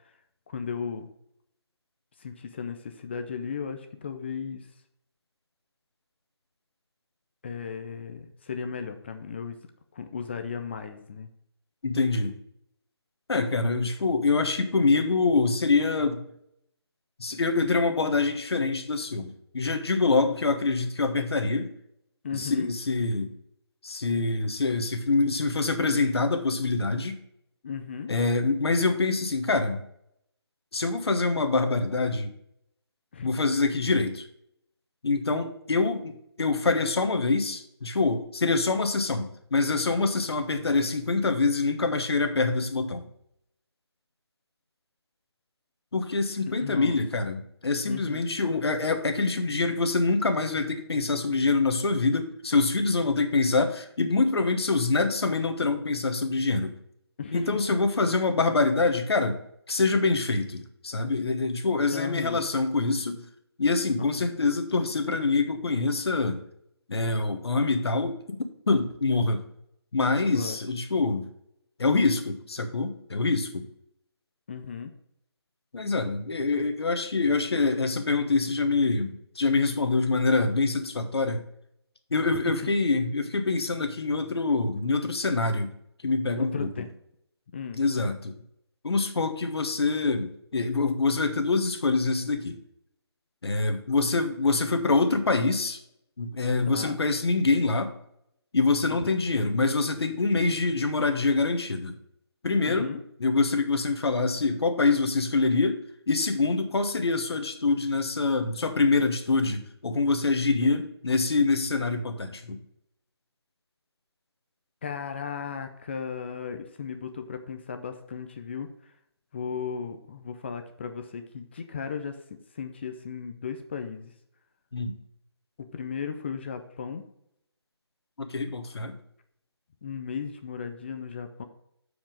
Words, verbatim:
quando eu sentisse a necessidade ali, eu acho que talvez é, seria melhor pra mim. Eu us- usaria mais, né? Entendi. É, cara, tipo, eu acho que comigo seria. Eu, eu teria uma abordagem diferente da sua. Eu já digo logo que eu acredito que eu apertaria. Se, Uhum, se, se, se, se, se me fosse apresentada a possibilidade. uhum, É, mas eu penso assim, cara, se eu vou fazer uma barbaridade, vou fazer isso aqui direito. Então, eu, eu faria só uma vez, tipo, seria só uma sessão. Mas essa uma sessão eu apertaria cinquenta vezes e nunca mais chegaria perto desse botão. Porque cinquenta milha, nossa. cara, é Uhum, simplesmente um- é, é- é aquele tipo de dinheiro que você nunca mais vai ter que pensar sobre dinheiro na sua vida, seus filhos não vão ter que pensar, e muito provavelmente seus netos também não terão que pensar sobre dinheiro. Então, se eu vou fazer uma barbaridade, cara, que seja bem feito, sabe? É, é, tipo, essa é a minha aham, relação com isso. E assim, com aham. certeza, torcer pra ninguém que eu conheça, é, eu ame e tal, morra. Mas, Claro. tipo, é o risco, sacou? É o risco. Uhum. Mas olha, eu, eu- eu acho que, eu acho que essa pergunta aí você já me, já me respondeu de maneira bem satisfatória. Eu, eu, eu fiquei, eu fiquei pensando aqui em outro, em outro cenário que me pega um Outro pouco. tempo. Hum, Exato. Vamos supor que você, eh, vo- você vai ter duas escolhas nesse daqui. Eh, Você, você foi para outro país, eh, você não tá. conhece ninguém lá e você não tem Uhum, dinheiro, mas você tem um mês de, de moradia garantida. Primeiro, uhum. eu gostaria que você me falasse qual país você escolheria e segundo, qual seria a sua atitude nessa, sua primeira atitude ou como você agiria nesse, nesse cenário hipotético. Caraca, você me botou pra pensar bastante, viu? Vou, vou falar aqui pra você que de cara eu já se- senti assim dois países. Hum. O primeiro foi o Japão, Ok, ponto fé. um mês de moradia no Japão.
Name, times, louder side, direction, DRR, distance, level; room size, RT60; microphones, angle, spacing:
voice 1, 0.5-1.1 2.2-4.7 7.4-9.6 9.9-11.3 22.2-22.7 27.6-28.1 33.1-33.3 46.4-47.0 47.8-48.2 57.2-57.5 61.9-62.4 64.0-64.3 70.3-70.6 74.5-74.9 82.3-82.4 86.4-86.9 87.5-87.8 96.7-97.0 98.9-99.0 102.6-103.0 114.8-118.9 119.3-122.2 122.5-124.1 125.7-127.0 129.8-131.4, left 6 dB, 25° left, 7 dB, 0.5 m, -35 dB
voice 2, 11.8-12.3 13.3-16.2 17.2-21.7 22.3-23.3 23.8-27.2 28.1-29.8 30.7-32.3 33.2-34.2 35.0-43.1 45.9-56.7 57.3-59.4 59.7-63.2 63.6-66.4 66.9-68.4 68.7-69.4 69.9-71.3 71.8-73.7 75.7-81.4 82.1-85.7 86.0-86.8 87.7-88.3 88.8-92.6 93.4-95.8 96.2-97.9 98.5-101.9 102.4-102.9 103.2-112.6 124.7-125.0 128.2-129.0, left 3 dB, 65° left, 7 dB, 1.2 m, -25 dB
7.1 x 4.9 x 5.2 m, 0.74 s
figure-of-eight pair, 155°, 14 cm